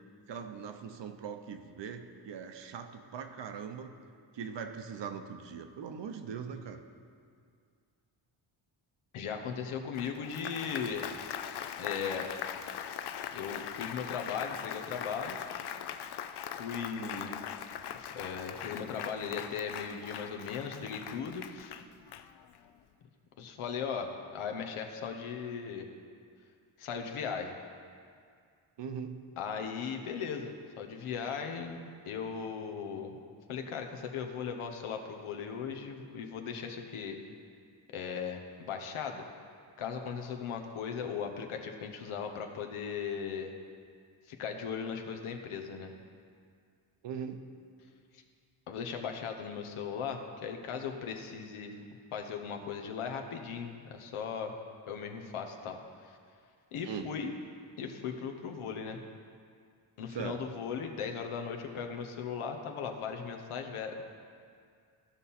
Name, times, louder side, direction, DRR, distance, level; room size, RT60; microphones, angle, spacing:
voice 1, 0.3-3.9 4.3-6.8 17.0-17.2 28.8-29.2 47.0-47.4 56.8-57.1 60.1-60.4, right 7 dB, 60° right, 7 dB, 0.9 m, -41 dB
voice 2, 9.1-11.2 11.8-12.3 13.3-15.4 16.6-17.3 17.9-21.7 23.4-25.9 26.8-27.6 29.4-33.2 33.5-37.2 37.9-39.2 39.8-43.5 44.3-45.9 48.7-51.7 52.1-54.5 54.9-56.2 56.7-57.3 57.8-59.0 60.0-64.0, left 6 dB, 85° left, 4 dB, 1.0 m, -38 dB
Applause, 9.9-22.7, left 9 dB, 55° left, 0.5 m, -41 dB
14.0 x 5.5 x 4.3 m, 2.2 s
cardioid pair, 90°, 49 cm